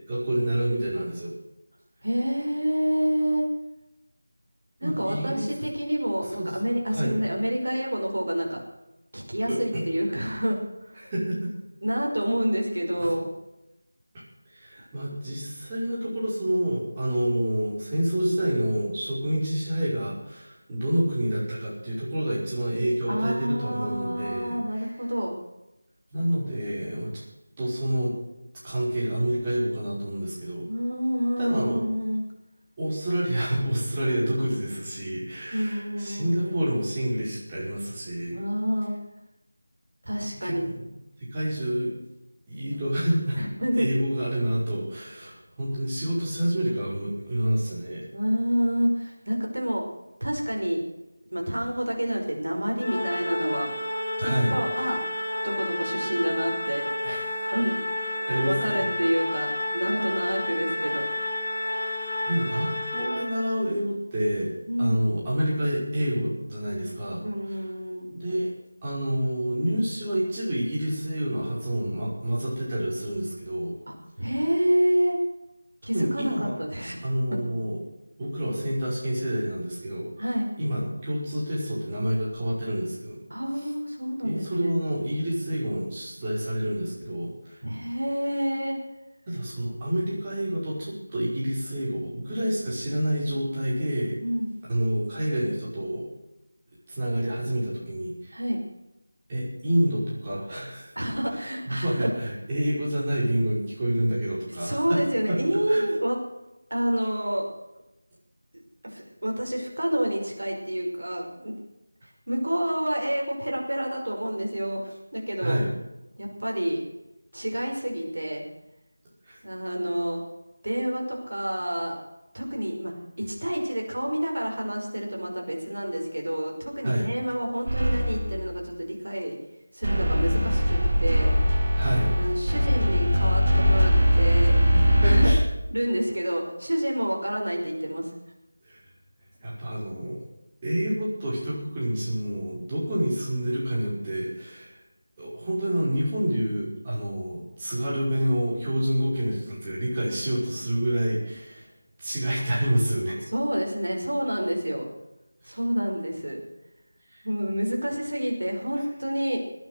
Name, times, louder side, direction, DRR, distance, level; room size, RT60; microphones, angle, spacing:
voice 1, 0.1-1.3 4.8-5.5 6.2-6.6 6.9-7.2 9.5-9.9 11.0-11.5 13.0-13.1 14.5-24.9 26.1-27.2 27.6-28.1 28.6-30.6 31.4-31.8 32.8-38.4 40.2-40.8 41.3-41.9 42.5-48.1 54.2-54.6 57.0-57.2 58.3-58.9 61.9-64.5 64.8-67.2 67.5-67.6 68.1-68.5 68.8-73.8 75.9-76.5 77.0-77.8 78.2-80.3 80.6-83.2 84.2-87.6 89.3-94.2 94.7-96.1 96.9-98.4 99.3-100.9 101.7-105.0 105.3-105.4 105.7-105.8 115.4-115.7 119.2-119.4 126.8-127.1 131.8-132.1 134.7-135.4 138.6-138.8 139.4-140.2 140.6-144.8 145.2-151.7 152.0-153.2 157.1-157.2, right 1 dB, 20° right, -7 dB, 5.5 m, -28 dB
voice 2, 2.0-3.5 4.8-8.6 9.1-11.1 11.8-13.3 23.1-25.3 30.7-32.2 35.5-36.6 38.3-38.9 40.0-40.6 43.4-43.9 48.1-49.8 50.2-50.8 51.2-53.7 54.2-55.0 55.4-56.9 57.5-57.8 58.0-61.1 64.7-65.1 67.2-68.1 73.9-75.2 75.8-77.0 77.3-77.4 80.2-80.5 83.3-84.8 87.6-88.8 94.2-94.6 98.3-98.6 101.0-102.1 104.6-106.2 106.7-107.5 108.8-111.5 112.3-115.6 116.2-116.8 117.3-118.4 119.4-120.2 120.6-121.9 122.3-129.4 129.7-131.4 132.2-134.6 135.0-135.3 135.7-138.1 153.3-154.9 155.4-156.4 157.2-159.4, equal, 70° right, 0 dB, 5.3 m, -28 dB
Organ, 52.8-63.7, left 1 dB, 50° left, 1.9 m, -31 dB
sound 1, 127.7-128.4 129.8-135.3, equal, 45° right, 5.4 m, -21 dB
19.5 x 9.5 x 6.6 m, 0.92 s
figure-of-eight pair, 170°, 0 cm